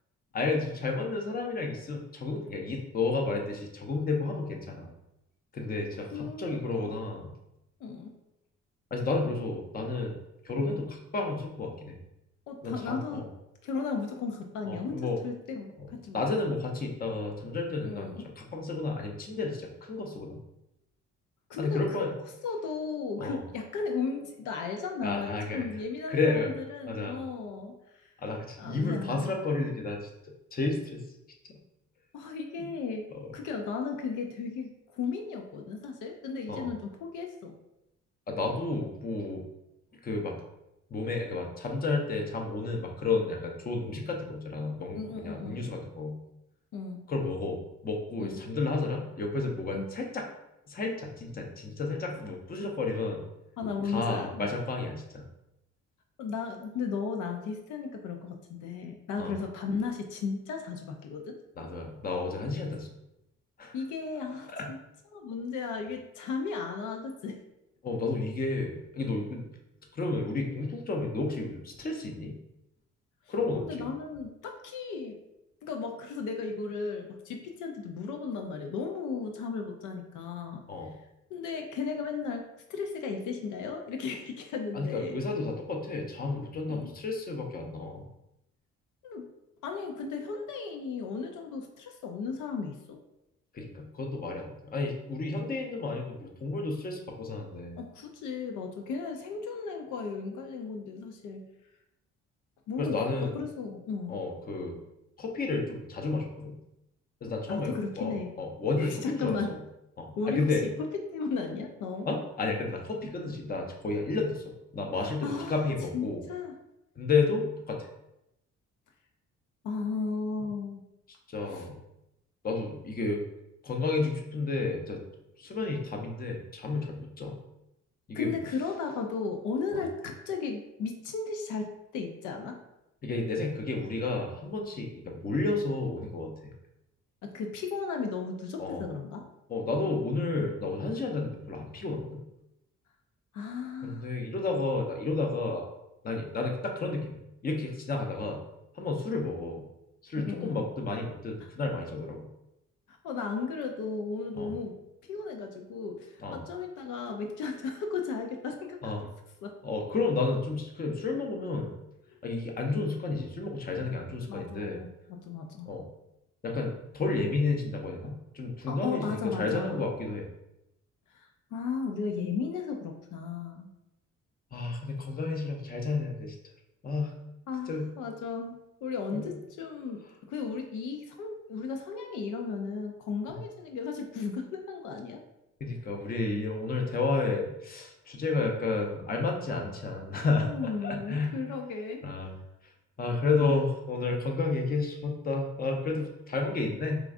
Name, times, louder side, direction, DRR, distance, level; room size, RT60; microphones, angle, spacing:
voice 1, 0.3-4.9 5.5-7.3 8.9-12.0 12.6-13.3 14.7-15.2 15.8-18.1 18.4-20.4 21.6-22.1 23.2-23.4 25.0-25.7 26.1-26.5 26.9-27.2 28.2-30.1 30.5-31.0 31.5-31.6 32.6-32.7 33.1-33.3 36.5-36.7 38.3-39.4 40.0-40.4 40.9-46.2 47.1-50.2 50.7-53.2 53.8-55.2 59.2-59.3 61.6-62.9 63.6-63.7 64.5-64.7 67.8-69.5 69.9-72.3 73.3-73.9 80.7-80.9 84.7-88.0 93.5-97.8 102.8-103.3 104.1-104.8 105.2-106.6 107.2-109.6 110.0-110.6 112.1-116.3 117.0-117.9 121.3-121.8 122.4-123.2 123.6-125.0 125.4-127.4 128.1-128.4 129.7-129.8 133.0-136.3 138.6-138.9 139.5-142.2 143.8-145.7 146.0-148.4 148.7-149.6 150.0-152.2 154.3-154.5 156.2-156.4 158.8-159.1 159.6-161.7 162.2-164.8 165.7-165.9 166.4-170.3 174.5-176.4 176.8-177.1 177.7-177.9 179.1-179.2 183.3-183.4 185.6-191.3 192.0-192.3 193.0-197.0, left 3 dB, 30° left, 2 dB, 0.6 m, -31 dB
voice 2, 6.1-6.9 7.8-8.2 12.5-13.3 13.6-16.2 17.8-18.3 21.5-22.1 22.4-28.1 28.6-29.3 32.1-33.1 33.3-37.6 44.9-45.7 46.7-47.0 48.2-48.4 49.7-49.9 53.6-54.5 56.2-61.4 63.7-64.8 65.1-67.4 73.5-75.2 75.6-80.6 81.3-85.2 86.7-86.9 89.0-89.3 89.6-93.0 97.8-101.5 102.7-104.2 107.5-108.3 108.8-109.5 110.2-110.5 111.1-112.1 115.0-115.6 115.9-116.5 119.6-120.8 121.5-121.7 128.1-132.6 137.2-139.3 143.3-144.1 150.1-150.7 151.4-151.5 152.9-154.8 155.0-159.1 159.4-159.6 164.3-165.7 168.7-169.8 171.1-173.7 177.5-185.2 190.4-192.0 193.4-193.6, left 5 dB, 75° left, 4 dB, 0.5 m, -35 dB
4.5 x 2.4 x 2.5 m, 0.87 s
cardioid pair, 90°, 30 cm